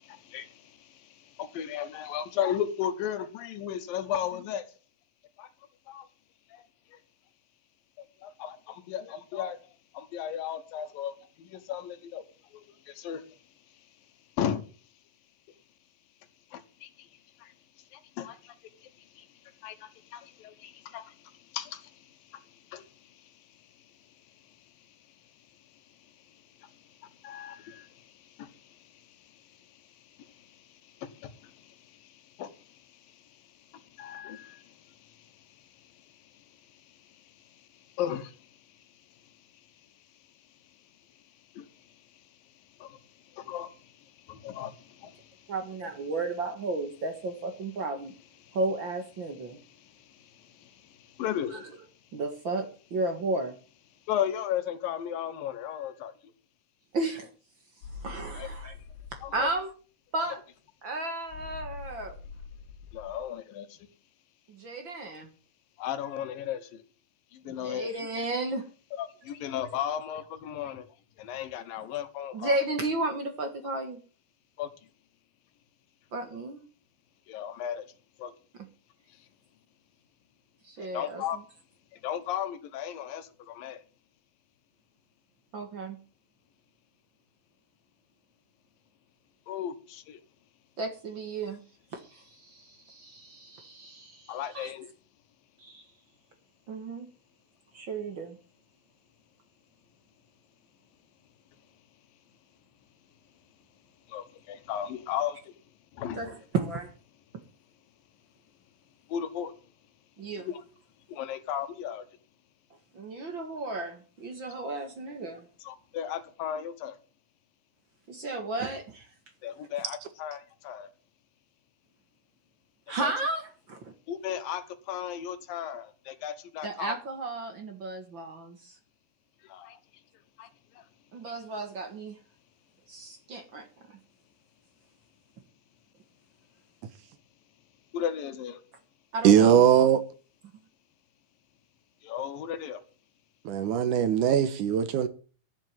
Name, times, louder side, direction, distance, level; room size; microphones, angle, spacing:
voice 1, 1.4-4.6 5.4-5.5 5.9-6.0 6.5-6.6 8.2-9.6 9.9-12.2 13.0-13.2 14.4-14.6 16.5-16.9 18.2-18.4 19.6-19.7 20.1-21.0 21.5-21.8 22.7-22.8 27.2-27.9 28.4-28.5 32.4-32.5 34.0-34.6 38.0-38.3 41.6-41.7 42.8-42.9 43.5-43.7 44.3-44.7 45.0-45.1 51.2-51.6 54.1-56.1 58.4-58.5 59.2-59.5 62.9-63.7 65.8-66.6 67.5-68.1 68.9-70.8 71.2-72.6 74.6-74.7 77.3-77.8 78.2-78.3 80.8-81.4 82.0-83.8 89.5-90.2 94.3-94.9 104.1-105.4 106.0-106.3 109.1-109.5 110.5-110.6 111.1-112.0 115.6-116.9 119.4-120.9 123.0-123.1 124.1-127.0 129.5-129.8 130.4-130.5 137.9-138.6 142.0-142.8, left 10 dB, 85° left, 2.9 m, -34 dB
voice 2, 45.5-48.1 48.5-49.6 51.5-51.6 52.1-53.6 56.9-57.3 58.0-58.7 59.3-59.7 60.1-60.4 60.8-62.1 64.5-65.3 67.4-68.6 72.3-74.0 76.1-76.6 80.6-81.2 85.5-86.0 90.8-91.6 91.9-94.7 95.6-95.9 96.7-97.1 97.7-98.4 106.1-106.9 110.2-110.5 112.9-115.4 118.1-119.1 122.9-123.4 123.7-123.9 126.6-128.7 131.1-132.2 132.9-134.0 139.1-139.6, right 2 dB, 45° right, 1.7 m, -33 dB
sound 1, 57.8-59.6 61.3-63.3, left 3 dB, 65° left, 2.9 m, -44 dB
voice 3, 139.2-140.0 143.5-145.1, right 9 dB, 70° right, 2.4 m, -20 dB
12.5 x 7.7 x 7.6 m
omnidirectional pair, 3.9 m